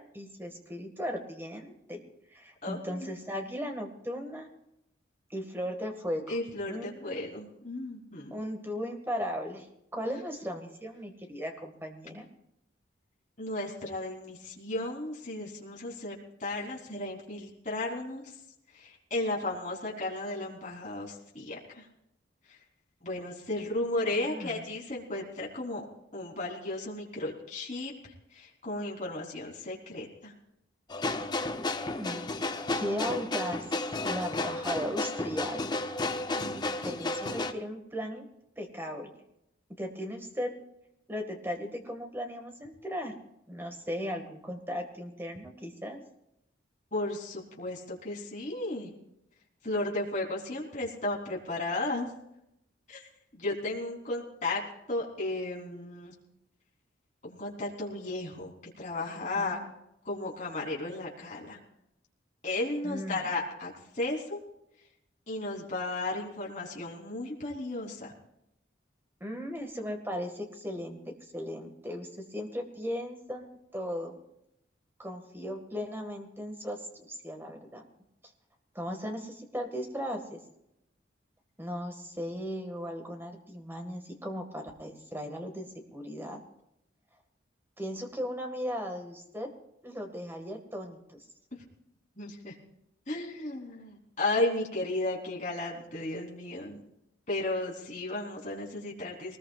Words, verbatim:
y su espíritu ardiente. Okay. Entonces, águila nocturna y flor de fuego. Y flor de fuego. Mm-hmm. Un dúo imparable. ¿Cuál es nuestra misión, mi querida compañera? Nuestra misión, si decimos aceptarla, será infiltrarnos en la famosa gala de la embajada austríaca. Bueno, se rumorea que allí se encuentra como un valioso microchip con información secreta. ¡Qué audaz la embajada austríaca! Eso requiere un plan impecable. ¿Ya tiene usted los detalles de cómo planeamos entrar? No sé, algún contacto interno quizás. Por supuesto que sí. Flor de Fuego siempre estaba preparada. Yo tengo un contacto, eh, un contacto viejo que trabaja como camarero en la cala. Él nos mm. dará acceso y nos va a dar información muy valiosa. Mm, eso me parece excelente, excelente. Usted siempre piensa en todo. Confío plenamente en su astucia, la verdad. Vamos a necesitar disfraces. No sé, o alguna artimaña así como para distraer a los de seguridad. Pienso que una mirada de usted los dejaría tontos. Ay, mi querida, qué galante, Dios mío. Pero sí vamos a necesitar disfraces.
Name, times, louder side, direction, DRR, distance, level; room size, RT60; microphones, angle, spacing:
voice 1, 0.0-2.0 2.3-4.5 5.3-6.4 6.7-7.3 8.3-9.7 9.9-12.2 24.2-24.7 31.8-32.3 32.7-35.6 36.8-38.2 38.6-39.1 39.8-40.5 41.1-43.1 43.5-46.0 59.3-59.7 62.8-63.2 69.2-74.2 75.0-77.8 78.8-80.4 81.6-86.4 87.8-89.5 89.8-91.3, equal, 10° right, 3 dB, 1.8 m, -37 dB
voice 2, 2.6-3.1 6.3-8.4 13.4-18.4 18.7-21.9 22.5-22.6 23.0-25.8 26.1-30.3 36.3-37.0 46.9-48.9 49.6-52.1 52.9-53.1 53.3-54.6 54.9-56.1 57.2-59.6 60.0-61.6 62.4-64.4 65.3-68.1 91.5-91.6 92.2-92.5 93.1-96.8 97.3-99.4, left 2 dB, 40° left, -3 dB, 3.8 m, -34 dB
sound 1, 30.9-37.5, left 2 dB, 20° left, 0.7 m, -32 dB
23.0 x 20.0 x 2.5 m, 0.81 s
head